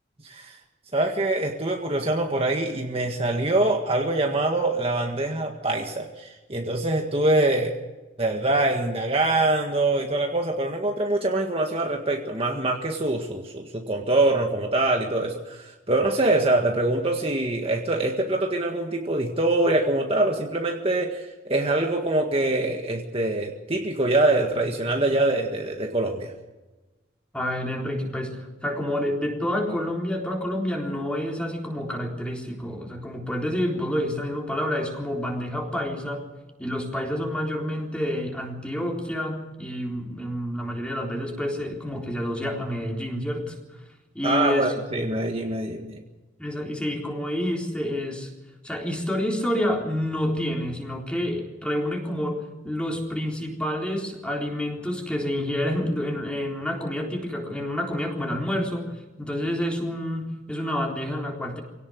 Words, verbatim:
Sabes que estuve curioseando por ahí y me salió algo llamado la bandeja paisa. Y entonces estuve, de verdad, indagando y toda la cosa, pero no encontré mucha más información al respecto, más, más que su, su, su, su contorno como tal y todo eso. Pero no sé, o sea, te pregunto si esto, este plato tiene algún tipo de historia como tal, o simplemente es algo como que este, típico ya, de- tradicional de allá de, de de Colombia. A ver, Enrique, pues, o sea, como de, de toda Colombia, toda Colombia no es así como característico. O sea, como puedes decir, vos lo dijiste la misma palabra, es como bandeja paisa, y los paisas son mayormente de Antioquia, y en la mayoría de las veces, pues, eh, como que se asocia a Medellín, ¿cierto? Y Ah, es, bueno, sí, Medellín, Medellín. Sí. esa- y sí, como dijiste, es, o sea, historia, historia no tiene, sino que reúne como los principales alimentos que se ingieren en, en una comida típica, en una comida como el almuerzo. Entonces es un, es una bandeja en la cual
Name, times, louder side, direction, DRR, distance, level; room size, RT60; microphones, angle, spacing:
voice 1, 0.2-0.6 0.9-7.7 8.2-26.3 44.2-46.0, right 2 dB, 30° right, 2 dB, 1.8 m, -24 dB
voice 2, 27.3-36.3 36.6-43.6 44.1-44.7 46.4-48.3 48.6-61.6, left 1 dB, 5° left, 0 dB, 3.9 m, -28 dB
25.0 x 18.0 x 6.4 m, 1.1 s
head